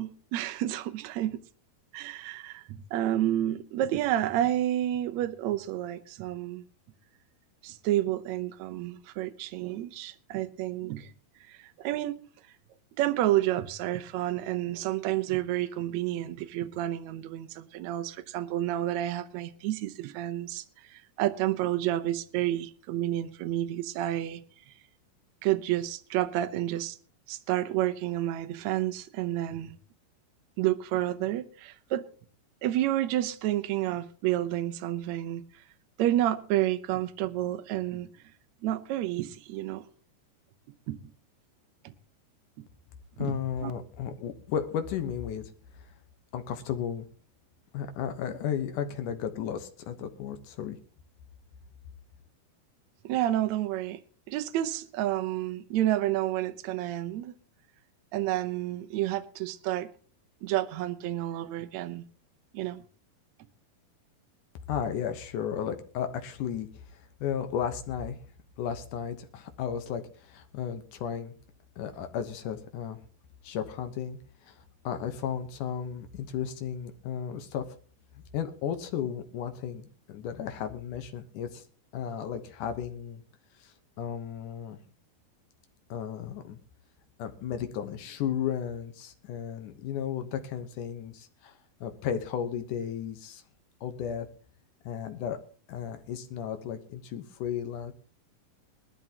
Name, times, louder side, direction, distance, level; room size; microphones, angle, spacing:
voice 1, 0.0-1.4 1.9-6.6 7.6-11.1 11.5-12.2 13.0-24.7 25.4-27.0 27.3-29.8 30.6-32.1 32.6-35.6 36.0-38.1 38.6-39.8 40.9-41.0 41.8-41.9 42.6-42.7 43.2-43.3 43.6-43.7 53.0-54.0 54.3-57.3 58.1-59.9 60.4-62.1 62.5-62.8, right 13 dB, 85° right, 1.6 m, -30 dB
voice 2, 43.2-45.4 45.8-45.9 46.3-47.1 47.7-50.8 64.7-68.2 68.6-71.3 71.8-73.0 73.4-77.7 78.3-81.6 81.9-83.2 83.6-84.8 85.9-86.6 87.2-93.4 93.8-94.3 94.8-95.4 95.7-97.9, left 8 dB, 65° left, 2.3 m, -34 dB
20.5 x 12.5 x 2.9 m
omnidirectional pair, 4.4 m